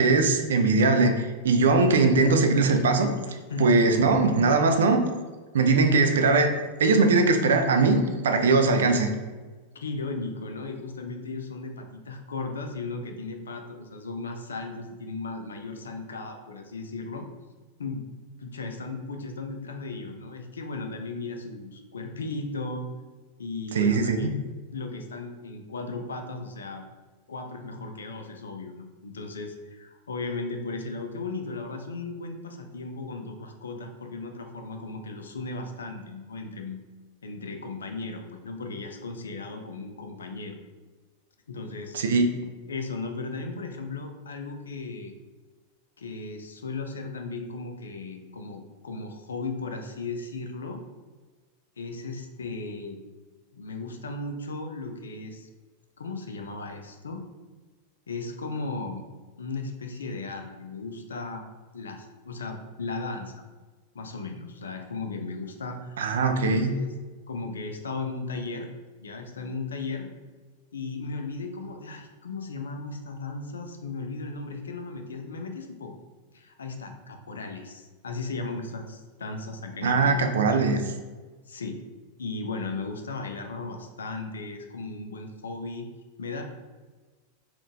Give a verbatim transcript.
es envidiable. Y yo, aunque intento seguirles el paso, pues no, nada más no. Me tienen que esperar, a- ellos me tienen que esperar a mí para que yo los alcance. Qué irónico, ¿no? Y justamente ellos son de patitas cortas y uno que tiene patas, o sea, son más altos y tienen ma- mayor zancada, por así decirlo. Mm, Pucha, están, pucha, están detrás de ellos, ¿no? Es que, bueno, también mira su, su cuerpito y, Sí, bueno, sí, también sí. lo que están en cuatro patas, o sea, cuatro es mejor que dos, es obvio, ¿no? Entonces, obviamente por ese lado, qué bonito, la verdad es un buen pasatiempo con tus mascotas porque de una otra forma como que los une bastante, ¿no? Entre, entre compañeros, pues, ¿no? Porque ya es considerado como un compañero. Entonces, Sí, eso, ¿no? Pero también, por ejemplo, algo que, que suelo hacer también como que, como, como hobby, por así decirlo, es este, me gusta mucho lo que es, ¿cómo se llamaba esto? Es como una especie de arte, me gusta las, o sea, la danza, más o menos, o sea, es como que me gusta, ah, ok. a veces como que he estado en un taller, ya está en un taller y me olvidé cómo, ay, ¿cómo se llamaban estas danzas? Me olvido el nombre, es que no me metí, me metí hace poco. Ahí está, caporales. Así se llaman nuestras danzas acá en Ah, Perú. caporales. Sí. Y bueno, me gusta bailarlas bastante, es como un buen hobby. Me da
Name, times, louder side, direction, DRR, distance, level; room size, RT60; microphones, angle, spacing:
voice 1, 0.0-5.0 5.5-6.5 6.8-8.0 8.2-9.1 23.7-24.3 41.9-42.3 66.0-66.7 79.8-80.8, right 3 dB, 60° right, 5 dB, 0.4 m, -21 dB
voice 2, 3.2-3.8 9.7-17.3 17.8-18.0 18.4-22.9 23.4-24.4 24.7-26.8 27.3-36.8 37.2-40.6 41.5-42.0 42.7-45.1 46.0-50.8 51.8-53.0 53.5-55.5 56.0-57.2 58.1-59.0 59.4-61.4 61.7-63.5 63.9-66.0 66.3-66.9 67.3-68.7 69.0-70.1 70.7-76.0 76.3-80.2 80.5-80.7 81.5-81.8 82.2-85.9 86.2-86.4, left 3 dB, 70° left, 5 dB, 0.4 m, -36 dB
3.6 x 2.3 x 2.6 m, 1.3 s
figure-of-eight pair, 90°, 0 cm